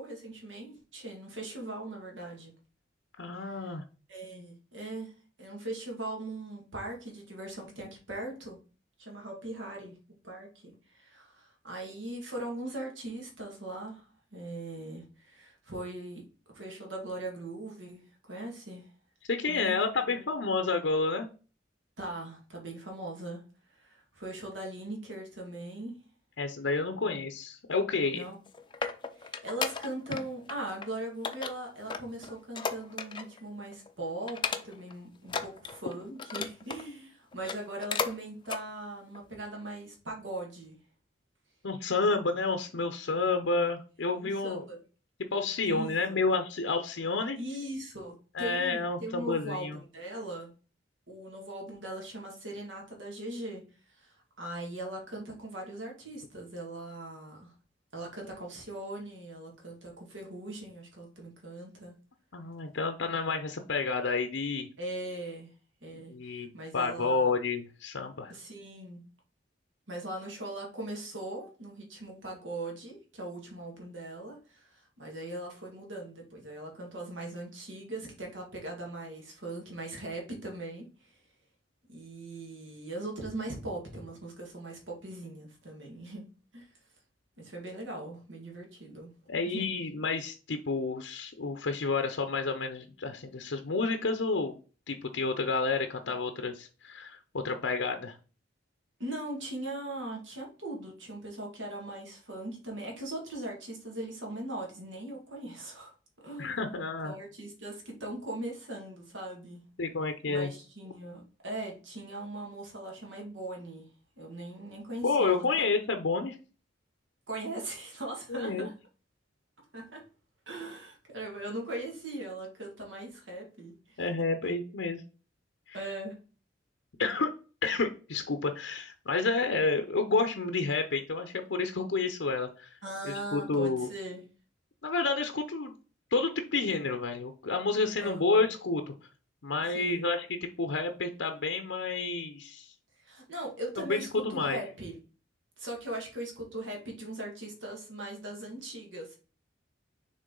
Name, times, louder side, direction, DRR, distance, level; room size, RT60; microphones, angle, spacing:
voice 1, 0.0-2.5 3.3-3.8 4.1-5.1 5.4-8.6 9.0-10.0 10.2-16.2 16.5-18.9 19.5-20.2 22.0-23.4 23.8-25.9 27.0-27.2 28.1-28.4 29.1-34.4 34.6-40.8 44.1-44.8 45.6-46.2 47.3-50.5 51.1-53.6 53.9-57.5 57.9-61.9 64.8-65.5 65.8-67.3 68.3-69.0 69.9-81.2 81.9-86.3 86.5-86.7 87.4-89.1 89.5-89.6 99.0-105.9 106.2-106.6 107.0-109.7 110.3-113.9 114.2-115.4 117.3-118.7 119.7-120.0 120.5-124.0 124.4-124.5 125.7-126.2 132.8-134.2 138.0-138.5 139.7-140.0 143.0-144.9 145.6-149.2, right 1 dB, 85° right, 0 dB, 2.1 m, -40 dB
voice 2, 3.2-3.8 19.3-21.3 26.4-28.2 41.6-44.6 45.3-47.4 48.3-49.8 62.3-64.7 65.9-66.5 66.7-68.3 89.3-94.5 94.9-98.2 106.4-107.1 109.8-110.5 115.0-116.3 118.3-118.7 124.0-125.0 125.7-125.8 127.0-127.3 127.6-132.7 133.0-133.9 134.8-135.7 136.1-138.9 139.4-142.7 143.9-144.6, left 3 dB, 85° left, 6 dB, 0.7 m, -30 dB
sound 1, 28.3-30.2 30.5-30.9 31.2-33.4 33.7-33.9 34.3-34.9 35.2-36.8 37.3-38.2 38.4-38.6 39.1-39.2, left 5 dB, 25° left, 0.5 m, -35 dB
6.4 x 3.8 x 3.8 m, 0.35 s
head